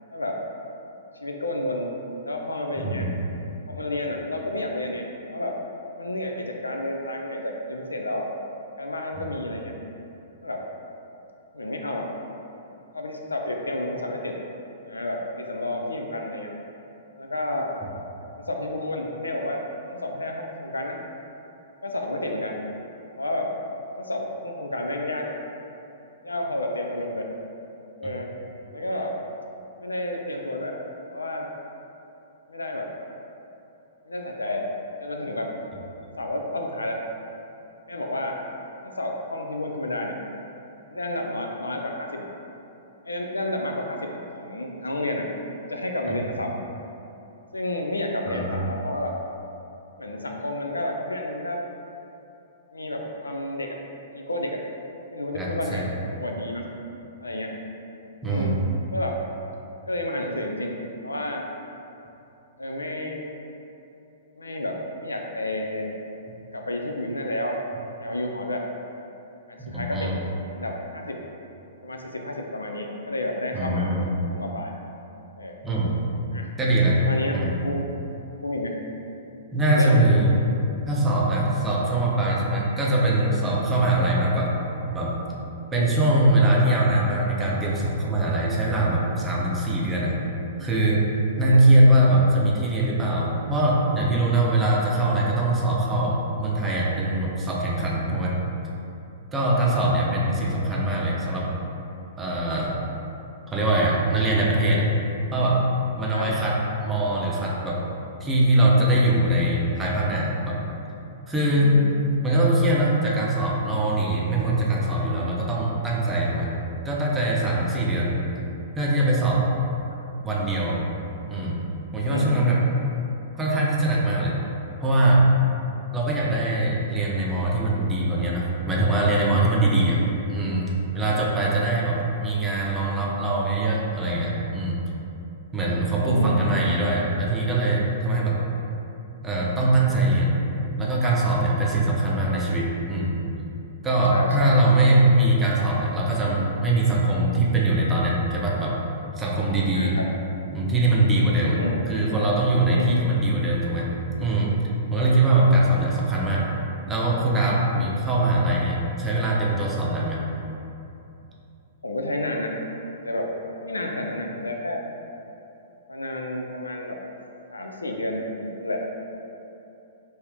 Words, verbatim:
ใช่แบบชีวิตก็วนๆแล้วพอเรามาอย่างเงี้ยพอมาเรียนอ่ะเราก็ไม่อยากเรียนไงเพราะแบบมันเหนื่อยพี่จากการเดินทางเหนื่อยจากเรียนพิเศษแล้วการบ้านก็มีอะไรเงี้ยก็แบบเหมือนไม่เอาอ่ะพอไปสอบติดเนี่ยผมลงสอบไม่ติดอ่าแบบติดสำรองที่สุพรรณอะไรเงี้ยแล้วก็มาสอบที่บูรณ์แม่บอกว่าต้องสอบให้ได้ห้องโครงการก็สอบไม่ติดเหมือนกันเพราะว่าแบบข้อสอบห้องโครงการแม่งยากยากพอกับเตรียมอุดมเลยเออแล้วก็แบบไม่ได้เตรียมตัวด้วยเพราะว่าไม่ได้แบบไม่ได้ใส่ใจอ่ะจนมาถึงแบบเสาร์รอบสุดท้ายละแม่บอกว่าข้อสอบห้องพิบูลธรรมดาเนี่ยได้อันดับน้อยน้อยกว่าห้าสิบเอ้ยได้อันดับน้อยกว่าห้าสิบของทั้งโรงเรียนอ่ะจะให้กลับมาเรียนที่เสาซึ่งไม่อยากกลับมาเรียนที่เสาเพราะว่าแบบเหมือนสังคมมันก็เพื่อนมันก็มีแบบความเด็กอ่ะอีโก้เด็กอ่ะไม่รู้จะอ่าพูดว่าไงใช่อวดดีมั้งอะไรเงี้ยอืมก็แบบก็เลยมาอ่านหนังสือจริงๆเพราะว่าเออไม่ไม่แบบไม่อยากไปกลับไปทุกข์อยู่ที่นั่นแล้วอยากมาอยู่หอด้วยอ่ะสุดท้ายก็ติดอือันดับห้าสิบประมาณสี่สิบห้าสิบประมาณนี้ก็เลยแบบได้เข้ามามห้องปลาปลาเอออืมอ่ะก็ดีนะประมาณนี้อืมคุณบูมคุณบูมอีกไหมน่าจะมีถ้าสอบนะสอบช่วงมปลายใช่ไหมก็จะเป็นสอบเข้ามหาลัยมากกว่าแบบเป็นช่วงเวลาที่ยาวนานมากในการเตรียมสอบเข้ามหาลัยใช้เวลาแบบสามถึงสี่เดือนอ่ะคือนั่งเครียดว่าแบบจะมีที่เรียนหรือเปล่าเพราะอย่างที่รู้นะเวลาจะเข้าอะไรก็ต้องสอบเข้าเมืองไทยอ่ะเป็นสอบแข่งขันถูกไหมก็การสอบเนี่ยเป็นสิ่งสำคัญมากเลยสำหรับเอ่อเขาเรียกว่าไงอะนักเรียนในประเทศเพราะแบบมันเอาไว้คัดมอหรือคัดแบบ ที่ที่เราจะได้อยู่ในภายภาคหน้าแบบคือมันก็ต้องเครียดนะจากการสอบเราหนีไม่พ้นจากการสอบอยู่แล้วเราก็ต้องตั้งใจถูกไหมก็ตั้งใจสามถึงสี่เดือนเพื่อที่จะไปสอบวันเดียวอืมผมคิดว่าช่วงนั้นแบบค่อนข้างที่จะหนักมากเลยเพราะว่าเราก็อยากได้เรียนในมอที่มันดีกว่านี้นะหมายถึงว่าเรียนในมอที่มันดีๆอ่ะอืมเวลาจบไปจะได้แบบมีงานรองรับเราเยอะๆอะไรเงี้ยอืม เหมือนเขาปลูกฝังกันมาอย่างนี้ด้วยแล้วทีนี้ก็เลยทำให้แบบเอ่อต้องตั้งใจเรียนแล้วก็การสอบเนี่ยเป็นสิ่งสำคัญมากในชีวิตอืมก็ถ้าเราไม่มีการสอบเนี่ยเราก็จะไม่มีสังคมที่เป็นอยู่ในตอนเนี้ยใช่ปะแบบสังคมดีๆอืมที่นี่มันดีกว่าเดิมอืมคือคนเราต้องอยู่ในที่ที่มันดีกว่าเดิมถูกไหมอืมผมก็เลยคิดว่าแบบการสอบเนี่ยสำคัญมากแล้วคุณดาบมีเข้ามหาลัยเนี่ยใช้เวลาเต็มตัวสอบนานไหมผมก็ใช้นานนะแต่แบบไม่นานขนาดนั้นนะแต่แค่ประมาณประมาณแบบสามสี่เดือนถึงแหละ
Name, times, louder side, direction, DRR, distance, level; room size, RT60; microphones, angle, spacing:
voice 1, 1.2-1.9 2.2-3.1 3.7-5.6 5.9-8.2 8.8-9.7 10.4-10.6 11.5-12.1 12.9-14.4 14.9-16.5 17.2-17.7 18.4-21.0 21.8-22.6 23.2-23.5 24.0-25.3 26.2-27.3 28.0-28.3 28.7-29.2 29.8-30.8 31.1-31.5 32.5-32.9 34.1-34.7 35.0-35.5 36.2-37.0 37.9-38.4 38.8-40.1 40.9-42.2 43.0-45.3 45.7-46.6 47.5-49.1 50.0-51.6 52.7-53.8 54.1-54.6 55.1-55.9 56.2-56.7 57.2-57.5 58.2-58.6 58.9-59.2 59.9-60.8 61.0-61.5 62.6-63.2 64.4-65.9 66.5-67.6 68.0-68.7 69.5-70.1 70.5-71.2 71.8-73.9 74.3-74.7 75.4-75.5 76.3-76.5 77.0-77.4 77.6-77.9 78.4-78.7 79.7-80.1 85.7-85.9 91.5-91.6 98.0-98.1 99.7-99.9 106.1-106.5 111.5-111.9 117.7-117.8 122.1-122.3 125.7-125.8 136.0-136.5 144.1-144.6 149.7-150.0 151.4-151.8 152.7-153.1 155.2-155.4 157.7-157.9 161.8-162.6 163.0-163.3 163.6-164.8 165.9-167.0 167.5-168.8, left 1 dB, 80° left, 1 dB, 0.3 m, -30 dB
voice 2, 48.3-48.7 55.3-55.9 58.2-58.6 69.6-70.2 73.5-74.1 75.6-75.9 76.6-77.0 77.3-77.5 79.5-80.3 80.9-84.5 84.9-85.2 85.7-90.2 90.6-91.0 91.4-98.4 99.3-101.5 102.1-102.8 103.5-104.9 105.3-105.6 106.0-107.8 108.2-110.6 111.3-111.9 112.2-116.6 116.8-118.4 118.8-119.6 120.2-120.9 121.3-121.6 121.9-122.6 123.4-124.4 124.8-125.3 125.9-130.0 130.3-134.8 135.5-138.4 139.2-140.4 140.7-143.1 143.8-148.8 149.2-150.0 150.5-151.6 151.9-153.9 154.2-154.5 154.9-156.5 156.9-160.2, right 1 dB, 15° right, -4 dB, 0.6 m, -22 dB
3.3 x 2.7 x 3.5 m, 2.8 s
figure-of-eight pair, 110°, 0 cm